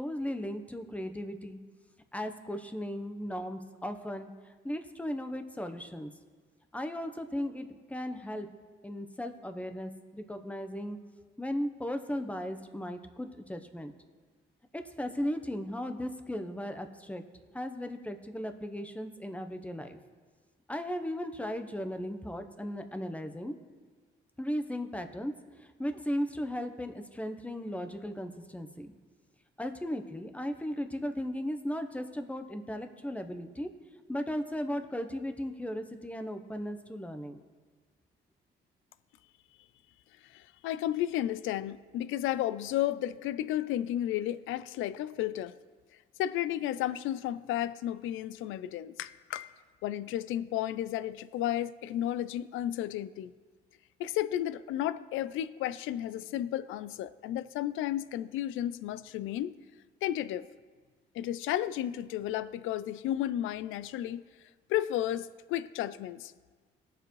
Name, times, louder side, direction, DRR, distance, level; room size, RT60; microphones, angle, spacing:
voice 1, 0.0-1.6 2.1-4.3 4.6-6.1 6.7-8.5 8.8-11.0 11.4-13.9 14.7-17.2 17.5-20.0 20.7-23.5 24.4-25.3 25.6-28.9 29.6-33.7 34.1-37.4, equal, 5° left, 7 dB, 0.8 m, -36 dB
voice 2, 40.3-45.5 46.2-49.5 49.8-53.3 54.0-59.6 60.0-60.5 61.1-64.2 64.7-66.3, left 12 dB, 85° left, 16 dB, 0.4 m, -33 dB
18.5 x 6.9 x 3.1 m, 1.5 s
cardioid pair, 90°, 20 cm